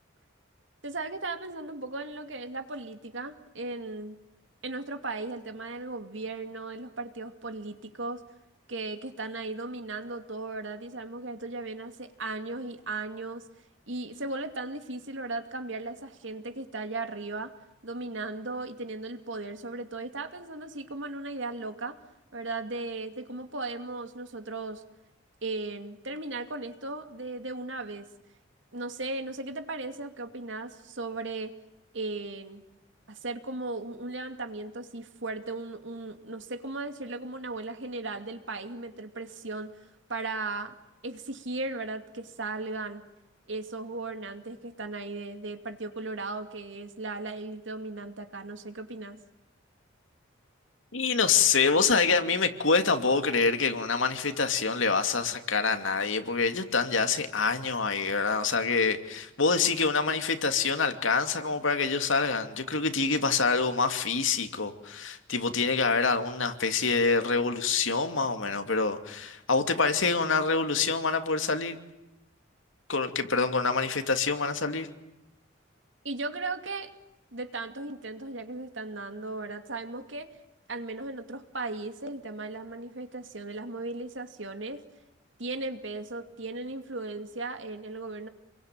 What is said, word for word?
Tú sabes que estaba pensando un poco en lo que es la política en, en nuestro país, el tema del gobierno, de los partidos políticos que, que están ahí dominando todo, ¿verdad? Y sabemos que esto ya viene hace años y años y se vuelve tan difícil, ¿verdad? Cambiarle a esa gente que está allá arriba dominando y teniendo el poder sobre todo. Y estaba pensando así como en una idea loca, ¿verdad? De, de cómo podemos nosotros eh, terminar con esto de, de una vez. No sé, no sé qué te parece o qué opinas sobre eh, hacer como un, un levantamiento así fuerte, un, un, no sé cómo decirlo, como una huelga general del país y meter presión para exigir, ¿verdad?, que salgan esos gobernantes que están ahí de, de Partido Colorado, que es la, la élite dominante acá. No sé qué opinas. Y no sé, vos sabés que a mí me cuesta un poco creer que con una manifestación le vas a sacar a nadie, porque ellos están ya hace años ahí, ¿verdad? O sea que vos decís que una manifestación alcanza como para que ellos salgan. Yo creo que tiene que pasar algo más físico, tipo tiene que haber alguna especie de revolución más o menos, pero ¿a vos te parece que con una revolución van a poder salir? Con, que, perdón, con una manifestación van a salir. Y yo creo que de tantos intentos ya que se están dando, ¿verdad? Sabemos que al menos en otros países el tema de las manifestaciones, de las movilizaciones, tienen peso, tienen influencia en el gobierno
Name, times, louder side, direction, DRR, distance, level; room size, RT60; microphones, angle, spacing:
voice 1, 0.8-4.2 4.6-8.2 8.7-13.5 13.9-17.5 17.8-22.0 22.3-24.8 25.4-28.1 28.7-31.5 31.9-32.6 33.1-39.7 40.1-40.8 41.0-43.0 43.5-49.2 76.0-76.9 77.3-80.4 80.7-84.8 85.4-88.3, right 2 dB, 70° right, 7 dB, 2.6 m, -36 dB
voice 2, 50.9-71.8 72.9-74.9, left 4 dB, 80° left, 7 dB, 2.6 m, -26 dB
29.0 x 22.5 x 9.1 m, 0.92 s
head